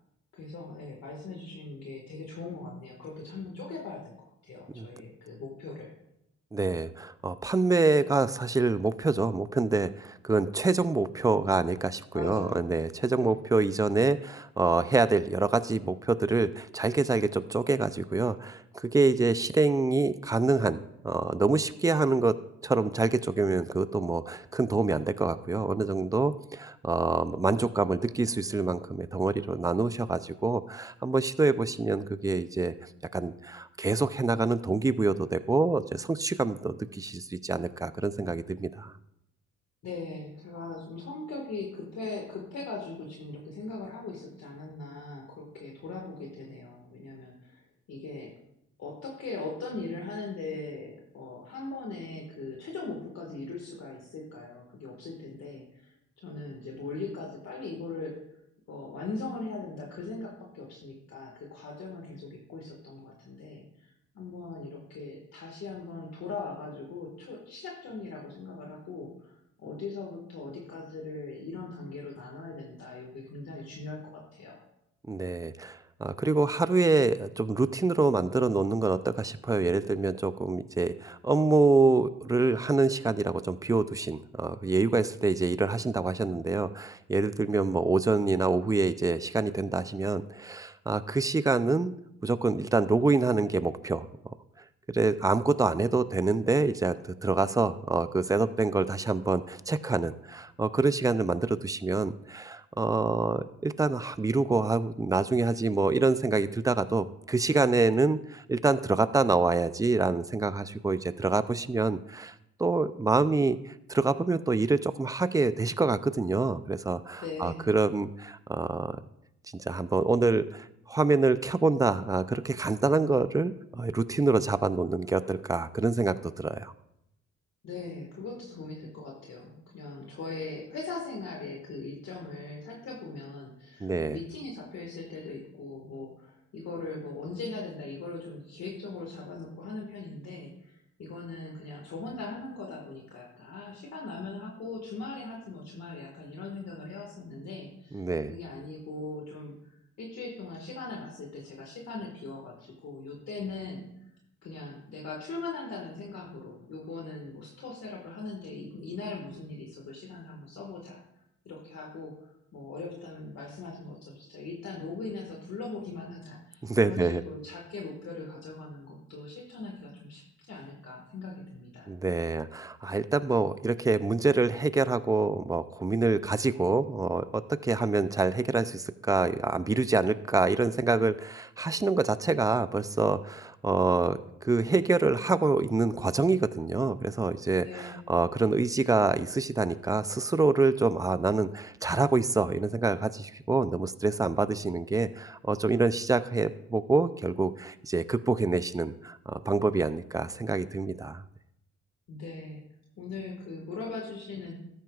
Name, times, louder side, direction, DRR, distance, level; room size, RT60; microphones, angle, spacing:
voice 1, 0.3-5.9 12.1-12.7 13.2-13.4 39.8-48.3 48.8-55.9 56.2-58.3 58.7-69.3 69.6-74.6 117.2-117.6 127.6-148.0 148.3-153.9 154.4-161.0 161.5-171.9 187.6-188.0 202.1-202.6 203.0-204.6, left 3 dB, 60° left, -1 dB, 1.8 m, -40 dB
voice 2, 6.5-20.8 21.0-22.3 22.6-32.7 33.1-38.9 75.1-91.9 92.2-94.1 94.9-96.9 97.2-112.3 112.6-119.0 119.6-126.7 133.8-134.2 147.9-148.4 166.6-167.2 171.9-177.2 177.6-201.2, right 3 dB, 10° right, 14 dB, 0.4 m, -26 dB
13.5 x 9.1 x 2.4 m, 0.81 s
cardioid pair, 90°, 30 cm